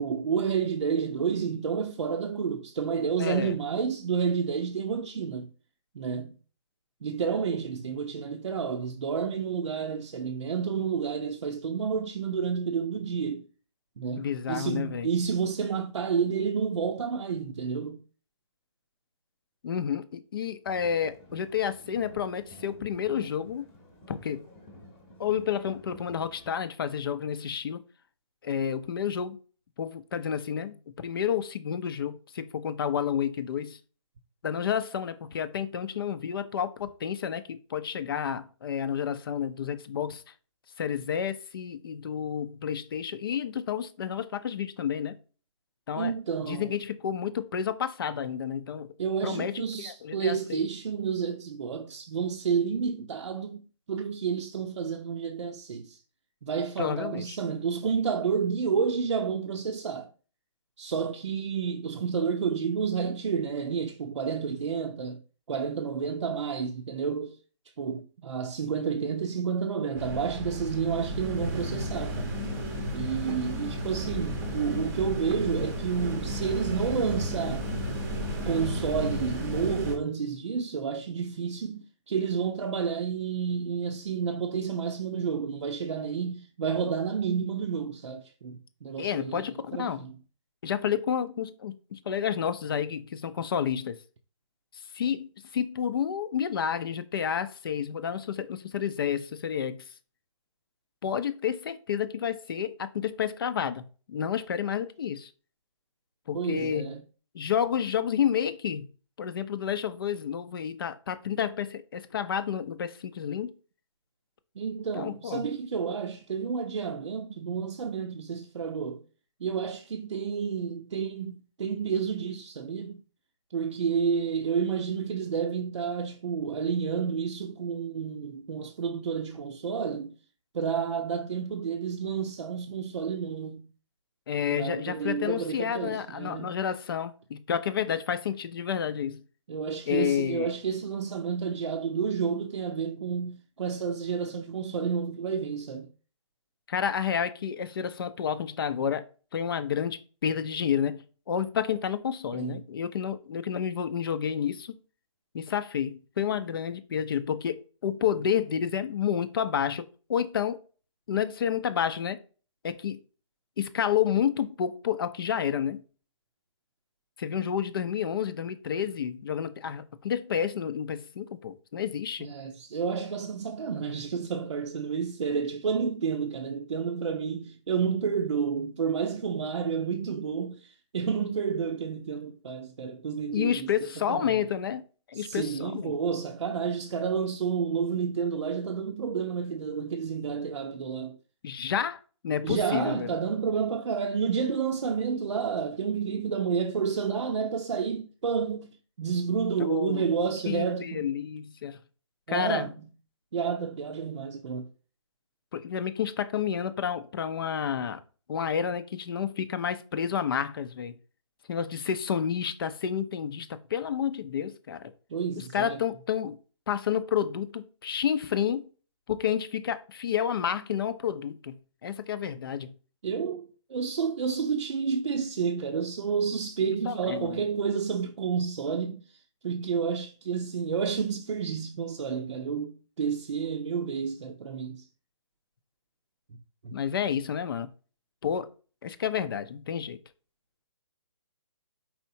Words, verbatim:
O, o Red Dead dois, então, é fora da curva. Pra você ter uma ideia, os é. animais do Red Dead têm rotina, né? Literalmente, eles têm rotina literal. Eles dormem no lugar, eles se alimentam no lugar, eles fazem toda uma rotina durante o período do dia. Né? Bizarro, e se, né, velho? E se você matar ele, ele não volta mais, entendeu? Uhum. E, e é, o G T A seis, né, promete ser o primeiro jogo, porque houve pela, pela forma da Rockstar, né, de fazer jogos nesse estilo, é, o primeiro jogo, o povo tá dizendo assim, né, o primeiro ou o segundo jogo, se for contar o Alan Wake dois, da nova geração, né, porque até então a gente não viu a atual potência, né, que pode chegar é, a nova geração, né, dos Xbox Series S e do PlayStation e dos novos, das novas placas de vídeo também, né? Então, então, é, dizem que a gente ficou muito preso ao passado ainda, né? Então, eu promete acho que os que PlayStation e os Xbox vão ser limitados pelo que eles estão fazendo no G T A seis. Vai faltar processamento. Os computadores de hoje já vão processar. Só que os computadores que eu digo, os high tier, né? Linha tipo quarenta oitenta, quarenta noventa a mais, entendeu? Tipo, a cinquenta oitenta e cinquenta noventa. Abaixo dessas linhas eu acho que não vão processar, cara. E, e tipo assim, o, o que eu vejo é que o, se eles não lançar console novo antes disso, eu acho difícil que eles vão trabalhar em, em assim, na potência máxima do jogo. Não vai chegar nem... Vai rodar na mínima do jogo, sabe? Tipo, é, não pode... Não. Já falei com, com, os, com os colegas nossos aí que, que são consolistas. Se, se por um milagre G T A seis rodar no seu, no seu Series S, seu Series X, pode ter certeza que vai ser a trinta F P S cravada. Não espere mais do que isso. Porque é. jogos, jogos remake, por exemplo, The Last of Us novo aí, tá, tá trinta F P S cravado no, no P S cinco Slim. Então, então sabe o que, que eu acho? Teve um adiamento do lançamento, não sei se fragou. E eu acho que tem, tem, tem peso disso, sabia? Porque eu imagino que eles devem estar tá, tipo, alinhando isso com, com as produtoras de console para dar tempo deles lançar uns consoles novos. É, já, já foi até anunciado, né, a nova geração. E pior que é verdade, faz sentido de verdade isso. Eu acho que, é... esse, eu acho que esse lançamento adiado do jogo tem a ver com, com essa geração de console novo que vai vir, sabe? Cara, a real é que essa geração atual que a gente tá agora foi uma grande perda de dinheiro, né? Óbvio pra quem tá no console, né? Eu que não, eu que não me, me joguei nisso, me safei. Foi uma grande perda de dinheiro, porque o poder deles é muito abaixo. Ou então, não é que seja muito abaixo, né? É que escalou muito pouco ao que já era, né? Você vê um jogo de dois mil e onze, dois mil e treze, jogando a trinta F P S no, no P S cinco, pô. Isso não existe. É, eu acho bastante sacanagem essa parte, sendo bem séria. É tipo a Nintendo, cara. A Nintendo, pra mim, eu não perdoo. Por mais que o Mario é muito bom, eu não perdoo o que a Nintendo faz, cara. Os e os preços só aumentam, né? Os preços só aumentam. Pô, sacanagem. Os caras lançou um novo Nintendo lá e já tá dando problema naquele, naqueles engates rápidos lá. Já? Não é possível, Já, velho. Tá dando problema pra caralho. No dia do lançamento lá, tem um clipe da mulher forçando, ah, né, pra sair, pam, desgruda o, o negócio que reto. Que delícia. Cara... Ah, piada, piada demais, pô. Também que a gente tá caminhando pra, pra uma, uma era, né, que a gente não fica mais preso a marcas, velho. Esse negócio de ser sonista, ser nintendista, pelo amor de Deus, cara. Pois Os é. caras tão, tão passando produto chinfrim porque a gente fica fiel à marca e não ao produto. Essa que é a verdade. Eu, eu, sou, eu sou do time de P C, cara. Eu sou suspeito de tá falar bem, qualquer né? coisa sobre console, porque eu acho que, assim, eu acho um desperdício console, cara. O P C é mil vezes, cara, pra mim. Mas é isso, né, mano? Pô, essa que é a verdade, não tem jeito.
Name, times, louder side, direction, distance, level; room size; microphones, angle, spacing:
voice 1, 0.0-5.5 5.9-6.4 7.0-13.5 14.0-18.0 46.0-46.7 49.0-56.0 56.4-60.1 60.8-65.2 65.5-67.4 67.8-72.3 72.9-77.7 78.5-90.2 106.3-107.0 114.6-119.0 119.4-123.0 123.5-130.2 130.5-133.7 134.5-136.6 139.5-145.9 152.3-152.6 172.2-184.4 185.1-191.2 192.4-201.1 202.3-202.9 203.3-204.7 215.1-215.8 223.0-229.0 229.4-234.9 236.6-236.8, right 6 dB, 70° right, 0.6 m, -30 dB
voice 2, 3.2-3.6 14.2-15.1 19.6-23.7 24.1-24.5 25.2-27.8 28.4-29.4 29.8-33.8 34.4-40.2 40.8-45.2 45.9-46.1 46.5-48.9 49.2-50.6 56.8-57.4 89.0-90.0 90.6-94.0 94.9-99.8 101.0-105.3 106.3-106.9 107.3-108.9 109.2-113.5 114.9-115.4 134.3-139.2 139.9-140.5 146.7-149.1 149.3-154.8 155.3-160.6 161.1-162.2 162.6-163.0 163.6-165.8 167.2-172.3 183.3-184.8 185.1-186.0 191.4-193.2 199.6-200.1 200.5-201.8 202.3-202.7 205.5-208.0 208.3-210.9 211.5-214.9 215.4-216.4 216.7-218.6 219.1-222.7 226.9-227.4 236.7-237.7 238.2-238.5 238.8-240.0, left 8 dB, 45° left, 0.5 m, -30 dB
sound 1, 20.6-26.6, equal, 15° left, 0.9 m, -51 dB
sound 2, 70.0-80.0, equal, 10° right, 0.7 m, -33 dB
4.5 x 4.2 x 2.6 m
hypercardioid pair, 155°, 16 cm